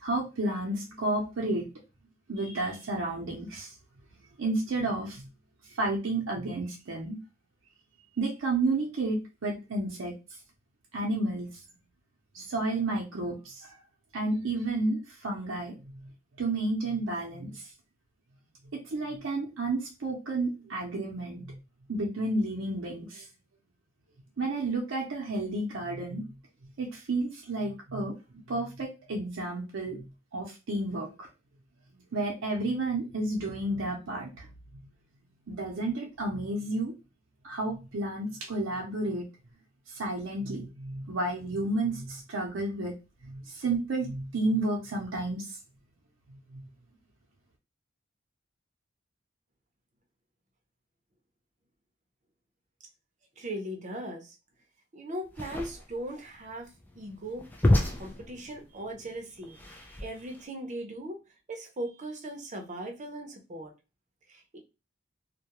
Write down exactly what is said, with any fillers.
how plants cooperate with our surroundings instead of fighting against them. They communicate with insects, animals, soil microbes, and even fungi to maintain balance. It's like an unspoken agreement between living beings. When I look at a healthy garden, it feels like a perfect example of teamwork where everyone is doing their part. Doesn't it amaze you how plants collaborate silently while humans struggle with simple teamwork sometimes? It really does. You know, plants don't have ego, competition, or jealousy. Everything they do is focused on survival and support.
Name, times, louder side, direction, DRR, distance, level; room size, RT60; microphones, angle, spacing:
voice 1, 0.0-1.6 2.3-3.7 4.4-5.3 5.8-7.2 8.2-10.1 10.9-11.5 12.3-13.8 14.1-16.1 16.4-17.7 18.9-21.6 21.9-23.3 24.4-26.2 26.8-30.0 30.3-31.3 31.9-34.5 35.5-36.9 37.4-39.2 39.9-42.9 43.2-45.6 46.3-46.7, right 2 dB, 90° right, -1 dB, 0.6 m, -31 dB
voice 2, 53.4-54.4 54.9-57.5 58.0-61.2 61.5-63.7 64.3-64.6, right 1 dB, 40° right, 3 dB, 0.6 m, -39 dB
sound 1, 55.3-60.4, left 1 dB, 10° left, 0.4 m, -30 dB
2.3 x 2.1 x 2.9 m, 0.28 s
head